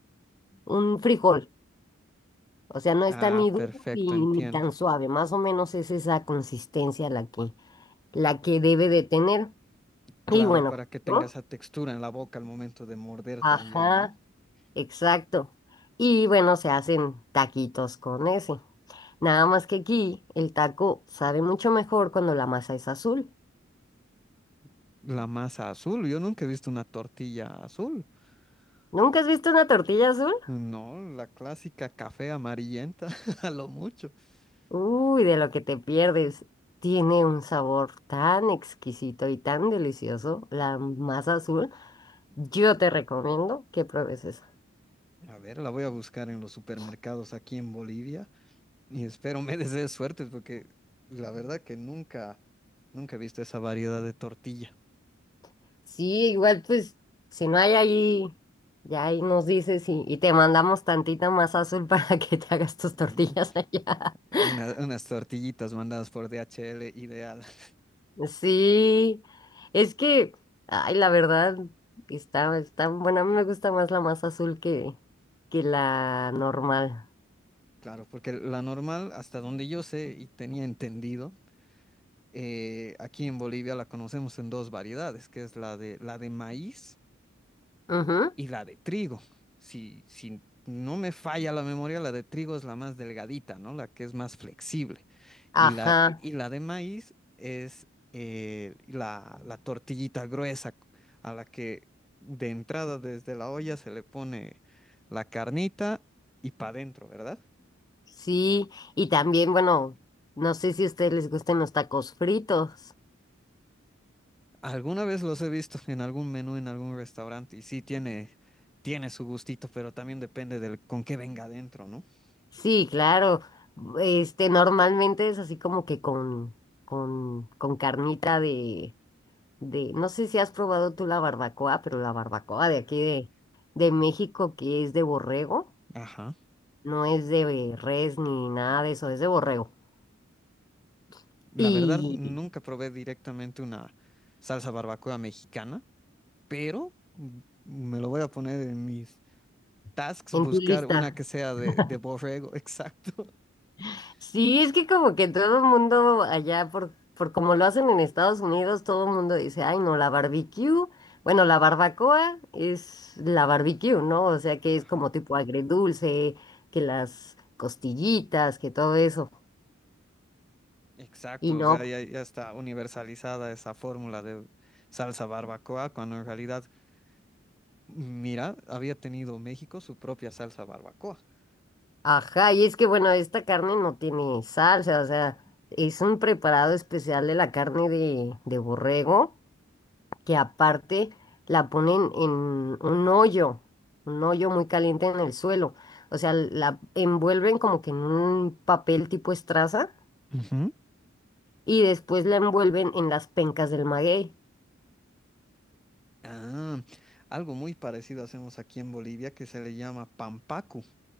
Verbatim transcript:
un frijol. O sea, no está Ah, ni duro perfecto, ni, ni entiendo. tan suave. Más o menos es esa consistencia la que, la que debe de tener. Y Claro, bueno, para que tenga ¿no? esa textura en la boca al momento de morder también, ¿no? Ajá, exacto. Y bueno, se hacen taquitos con ese. Nada más que aquí el taco sabe mucho mejor cuando la masa es azul. La masa azul, yo nunca he visto una tortilla azul. ¿Nunca has visto una tortilla azul? No, la clásica café amarillenta, a lo mucho. Uy, de lo que te pierdes. Tiene un sabor tan exquisito y tan delicioso, la masa azul. Yo te recomiendo que pruebes eso. A ver, la voy a buscar en los supermercados aquí en Bolivia y espero me desees suerte porque la verdad que nunca, nunca he visto esa variedad de tortilla. Sí, igual pues, si no hay ahí, ya ahí nos dices y, y te mandamos tantita masa azul para que te hagas tus tortillas allá. Una- unas tortillitas mandadas por D H L, ideal. Sí, es que, ay, la verdad, está, está, bueno, a mí me gusta más la masa azul que, que la normal. Claro, porque la normal, hasta donde yo sé y tenía entendido, eh, aquí en Bolivia la conocemos en dos variedades, que es la de, la de maíz Ujú. y la de trigo. Si, si no me falla la memoria, la de trigo es la más delgadita, ¿no? La que es más flexible. Y la, Ajá, y la de maíz es eh, la, la tortillita gruesa a la que de entrada desde la olla se le pone la carnita y para adentro, ¿verdad? sí, y también, bueno, no sé si a ustedes les gustan los tacos fritos. Alguna vez los he visto en algún menú en algún restaurante y sí tiene, tiene su gustito, pero también depende del con qué venga adentro, ¿no? Sí, claro. Este, normalmente es así como que con, con, con carnita de, de, no sé si has probado tú la barbacoa, pero la barbacoa de aquí de, de México, que es de borrego, Ajá. no es de res ni nada de eso, es de borrego. La verdad, Y, nunca probé directamente una salsa barbacoa mexicana, pero mm, me lo voy a poner en mis tasks, en tu buscar una lista. que sea de, de borrego, exacto. Sí, es que como que todo el mundo allá, por, por como lo hacen en Estados Unidos, todo el mundo dice, ay, no, la barbecue, bueno, la barbacoa es la barbecue, ¿no? O sea, que es Ajá. como tipo agridulce, que las costillitas, que todo eso. Y Exacto, o sea, no, ya, ya está universalizada esa fórmula de salsa barbacoa, cuando en realidad, mira, había tenido México su propia salsa barbacoa. ajá, y es que bueno, esta carne no tiene salsa, o sea, es un preparado especial de la carne de, de borrego, que aparte la ponen en un hoyo, un hoyo muy caliente en el suelo. O sea, la envuelven como que en un papel tipo estraza Ujú. y después la envuelven en las pencas del maguey. Ah, algo muy parecido hacemos aquí en Bolivia que se le llama pampacu.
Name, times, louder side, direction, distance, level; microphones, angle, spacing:
voice 1, 0.7-1.4 2.7-3.7 3.9-7.5 8.1-9.5 10.3-10.7 11.1-11.3 13.4-14.1 14.8-15.5 16.0-18.6 18.9-23.3 28.9-30.4 34.7-36.4 36.8-41.7 42.4-44.4 56.0-56.9 57.4-58.3 58.8-64.6 68.2-69.2 69.6-70.3 70.7-71.7 72.1-74.9 75.5-77.0 87.9-88.3 95.5-96.2 108.3-109.9 110.4-112.7 122.6-123.5 123.8-126.5 126.9-128.9 129.6-133.3 133.8-135.6 136.8-139.7 141.6-142.2 150.3-151.1 151.6-151.9 153.8-156.9 157.2-160.9 161.3-166.3 166.7-167.1 167.6-169.3 171.4-171.8 182.0-185.3 185.7-189.3 190.3-191.1 191.5-193.6 194.1-199.9 201.7-204.3, left 3 dB, 20° left, 0.3 m, -24 dB
voice 2, 3.1-4.6 10.3-11.4 11.7-14.1 25.0-28.0 30.5-34.1 42.3-42.4 45.2-48.3 48.9-50.7 51.1-52.4 52.9-54.7 63.0-63.4 64.3-67.7 77.8-81.4 82.3-86.9 88.4-89.3 89.6-90.4 90.7-95.9 96.2-97.1 97.4-97.8 98.1-100.7 101.2-101.8 102.2-104.6 105.1-106.0 106.4-107.4 114.6-118.3 118.8-122.0 135.9-136.3 141.5-143.9 144.4-145.8 146.5-149.1 150.0-153.3 164.9-165.0 171.0-174.5 174.9-176.7 177.9-181.2 200.3-200.7 206.2-210.9, equal, ahead, 2.1 m, -35 dB
head